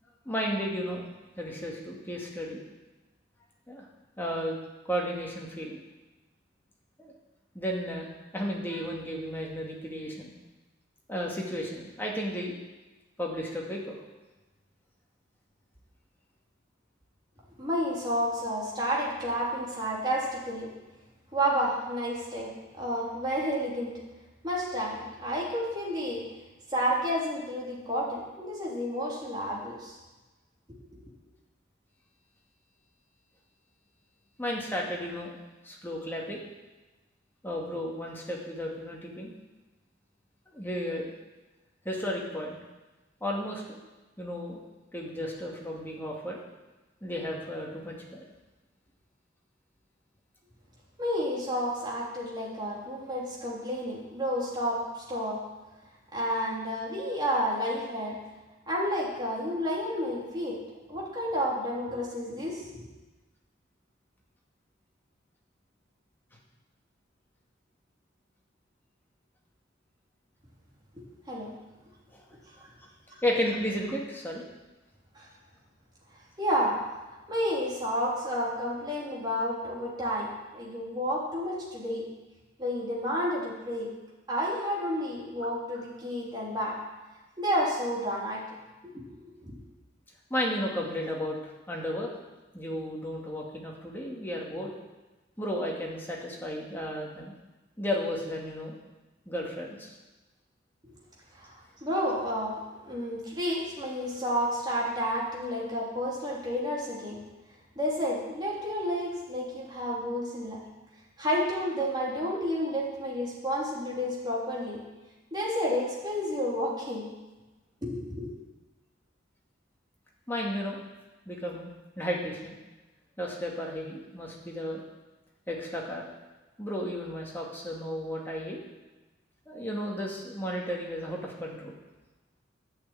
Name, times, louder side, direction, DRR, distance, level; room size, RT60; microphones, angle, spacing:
voice 1, 0.3-1.1 1.4-2.6 3.7-3.9 4.2-4.6 4.9-5.8 7.0-7.1 7.5-10.3 11.1-12.6 13.2-14.0 20.2-20.3 34.4-35.3 35.6-36.4 37.4-39.3 40.5-41.1 41.8-42.6 43.2-43.6 44.2-44.6 44.9-46.4 47.0-48.2 72.1-72.4 73.2-74.4 90.3-91.4 91.7-92.1 92.5-94.7 95.4-97.3 97.8-98.8 99.3-100.0 120.3-120.8 121.3-121.7 122.0-122.6 123.2-124.8 125.5-126.1 126.6-128.6 129.5-131.7, equal, 10° left, -2 dB, 2.2 m, -33 dB
voice 2, 17.6-20.7 21.3-22.5 22.8-23.9 24.4-26.2 26.7-30.0 30.7-30.8 51.0-54.8 55.1-55.4 56.1-58.2 58.7-60.6 60.9-62.9 71.3-71.5 75.1-75.3 76.4-76.8 77.3-82.1 82.6-83.9 84.3-86.8 87.4-88.4 88.9-89.5 100.8-100.9 101.4-101.5 101.8-102.5 102.8-107.2 107.8-110.6 111.2-114.8 115.3-117.1 117.8-118.3, equal, 25° right, -5 dB, 3.3 m, -30 dB
11.0 x 6.5 x 8.8 m, 1.1 s
head